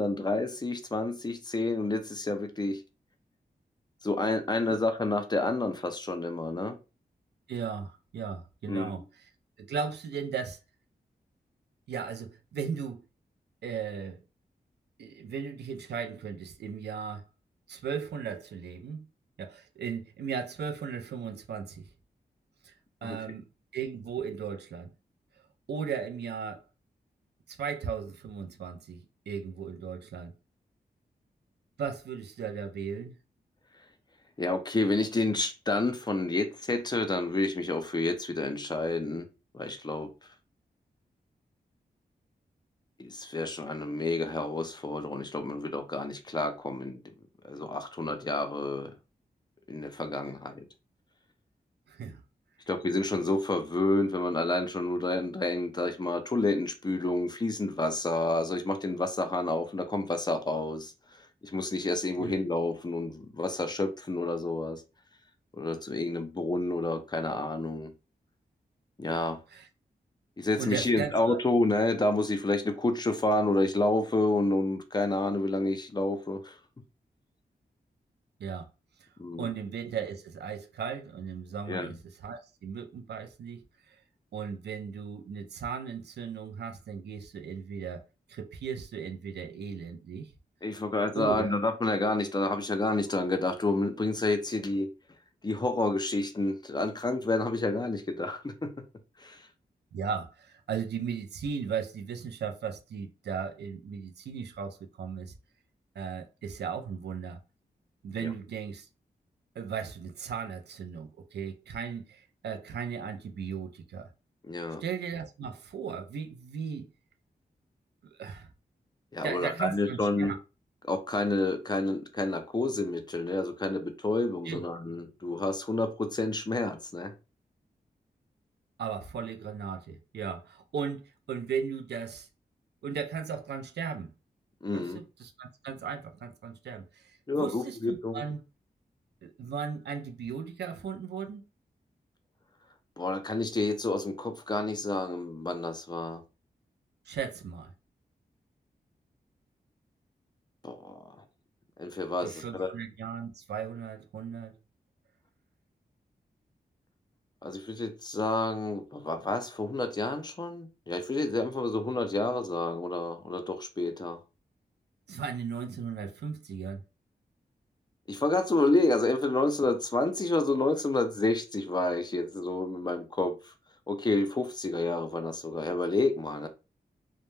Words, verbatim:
Dann dreißig, zwanzig, zehn und jetzt ist ja wirklich so ein eine Sache nach der anderen fast schon immer, ne? Ja, ja, Mhm. genau. Glaubst du denn, dass ja, also, wenn du, äh äh, wenn du dich entscheiden könntest, im Jahr zwölfhundert zu leben, ja, in im Jahr zwölfhundertfünfundzwanzig, Okay. ähm, irgendwo in Deutschland oder im Jahr zweitausendfünfundzwanzig irgendwo in Deutschland was würdest du da da wählen? Ja, okay, wenn ich den Stand von jetzt hätte, dann würde ich mich auch für jetzt wieder entscheiden, weil ich glaube es wäre schon eine mega Herausforderung. Ich glaube, man würde auch gar nicht klarkommen in d also, achthundert Jahre in der Vergangenheit. Ja. Ich glaube, wir sind schon so verwöhnt, wenn man allein schon nur dran denkt, sage ich mal, Toilettenspülung, fließend Wasser. Also, ich mache den Wasserhahn auf und da kommt Wasser raus. Ich muss nicht erst irgendwo Ja. hinlaufen und Wasser schöpfen oder so was oder zu irgend 'nem Brunnen oder keine Ahnung. Ja, ich setze Und mich das hier ins Ganze Auto, ne? Da muss ich vielleicht 'ne Kutsche fahren oder ich laufe und und keine Ahnung, wie lange ich laufe. Ja. Mhm. Und im Winter ist es eiskalt und im Sommer Ja. ist es heiß, die Mücken beißen dich. Und wenn du 'ne Zahnentzündung hast, dann gehst du entweder krepierst du entweder elendig Ich wollte grad sagen, da oder darf man ja gar nicht da habe ich ja gar nicht dran gedacht. Du m bringst ja jetzt hier die die Horrorgeschichten. An krank werden habe ich ja gar nicht gedacht. Ja, also, die Medizin, weißt die Wissenschaft, was die da in medizinisch rausgekommen ist, äh, ist ja auch 'n Wunder. Wenn Ja. du denkst, äh, weißt du, 'ne Zahnentzündung, okay, kein äh, keine Antibiotika. Ja. Stell dir das mal vor, wie wie Ja, da da oder kannst du keine dann schon sterben. auch keine keine kein Narkosemittel, ne, also, keine Betäubung, Ja. sondern du hast hundert Prozent Schmerz, ne? Aber volle Granate, ja. Und und wenn du das und da kannst du auch dran sterben. Weißt du? Mhm. Das ist ganz ganz einfach, kannst dran sterben. Ja, Wusstest du, wann äh, wann Antibiotika erfunden wurden? Boah, da kann ich dir jetzt so aus'm Kopf gar nicht sagen, wann das war. Schätze mal. Boah, entweder war Vor es fünfhundert Jahren, zweihundert, hundert? Also, ich würde jetzt sagen wa war's vor hundert Jahren schon? Ja, ich würde jetzt einfach mal so hundert Jahre sagen oder oder doch später. Es war in den neunzehnhundertfünfzigern. Ich war grad zu überlegen, also, entweder neunzehnhundertzwanzig oder so neunzehnhundertsechzig war ich jetzt so mit meinem Kopf. Okay, die fünfziger Jahre waren das sogar. Ja, überlege mal, ne?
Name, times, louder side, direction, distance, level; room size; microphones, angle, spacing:
voice 1, 0.0-2.8 4.0-6.8 8.7-8.9 23.0-23.2 34.4-39.3 39.5-40.1 43.0-47.0 47.4-49.0 49.7-50.7 52.7-64.8 65.6-67.9 69.0-69.4 70.4-76.6 79.2-79.5 81.7-82.0 90.6-94.9 95.4-98.7 99.2-99.5 108.2-108.3 114.5-114.8 119.1-120.3 120.8-127.1 134.6-135.0 137.3-138.2 143.0-146.2 150.6-151.2 151.8-152.7 157.4-164.2 168.1-173.5 173.9-176.5, left 2 dB, 25° left, 0.5 m, -29 dB
voice 2, 7.5-9.0 9.6-10.6 11.9-13.1 13.6-14.2 15.0-17.3 17.7-19.1 19.4-21.9 22.6-22.7 23.0-24.9 25.7-26.6 27.5-30.3 31.8-33.2 51.9-52.2 62.2-62.3 69.5-69.7 70.6-71.4 78.4-78.7 79.4-82.0 82.2-84.0 84.3-88.0 88.3-90.3 91.1-91.5 99.9-105.3 106.0-107.4 108.0-108.9 109.6-114.1 114.8-116.9 118.1-118.5 119.2-120.4 124.4-124.6 128.8-132.3 132.8-134.1 134.7-138.4 139.2-141.4 147.1-147.7 152.2-154.6 165.1-166.8, right 6 dB, 85° right, 0.4 m, -36 dB
2.1 x 2.1 x 3.0 m
cardioid pair, 60°, 17 cm